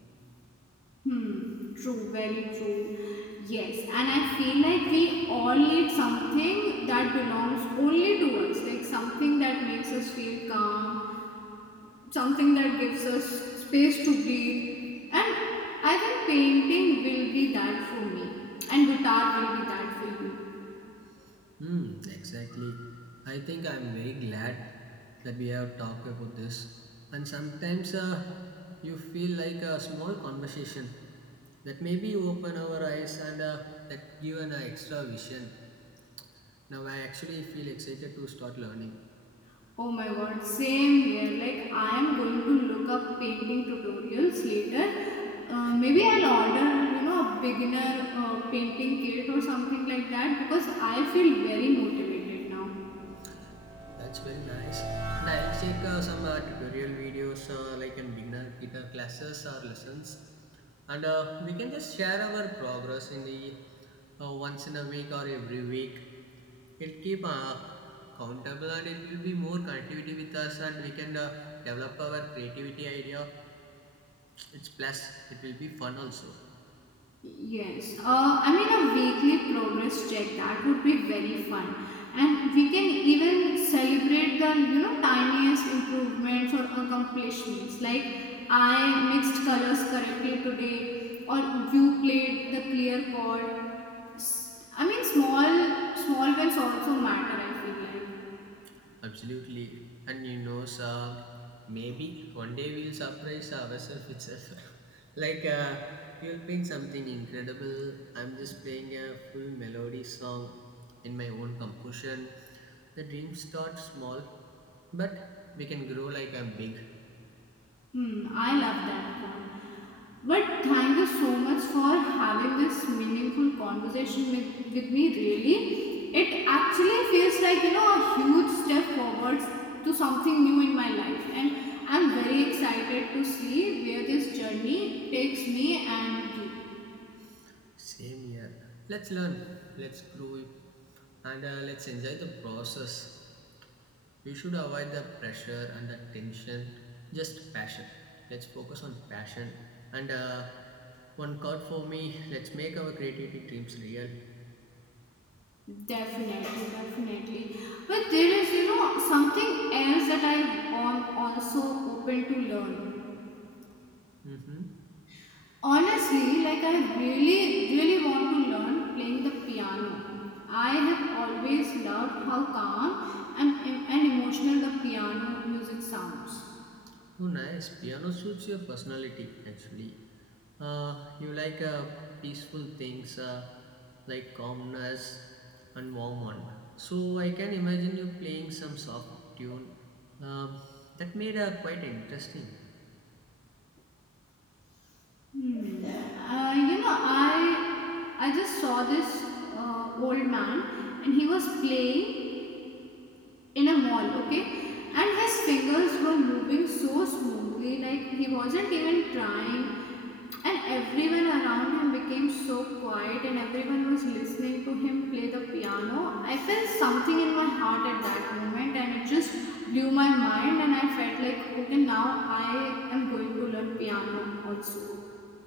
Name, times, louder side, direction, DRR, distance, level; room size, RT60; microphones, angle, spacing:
voice 1, 1.0-1.5 1.8-11.0 12.1-14.5 15.1-15.4 15.8-18.3 18.6-20.4 22.6-22.7 39.8-52.7 77.2-90.9 91.3-93.5 94.2-94.5 94.7-98.0 117.9-119.8 120.2-125.6 126.1-129.5 129.8-136.5 155.7-162.8 165.1-165.3 165.6-170.0 170.5-176.4 195.3-197.8 198.2-202.1 203.6-210.0 210.4-225.1, left 1 dB, 30° left, -3 dB, 2.0 m, -27 dB
voice 2, 21.6-22.9 23.2-24.7 25.2-26.7 27.1-28.3 28.8-31.0 31.6-35.5 36.7-39.0 45.6-45.8 48.7-48.8 53.2-53.5 54.0-54.9 55.2-60.2 60.9-63.6 64.2-66.0 66.8-73.3 74.4-76.4 99.0-101.3 101.7-105.9 106.2-110.6 111.0-114.3 114.9-115.2 115.6-116.9 137.2-138.6 138.9-140.5 141.2-143.1 144.2-146.8 147.1-147.9 148.3-149.7 149.9-150.6 151.2-154.2 164.2-164.8 177.2-180.0 180.6-182.0 182.2-183.6 184.1-185.2 185.7-189.7 190.2-192.5, right 3 dB, 60° right, 4 dB, 0.9 m, -36 dB
sound 1, 51.6-58.8, right 1 dB, 20° right, 7.1 m, -39 dB
30.0 x 25.0 x 5.1 m, 3.0 s
head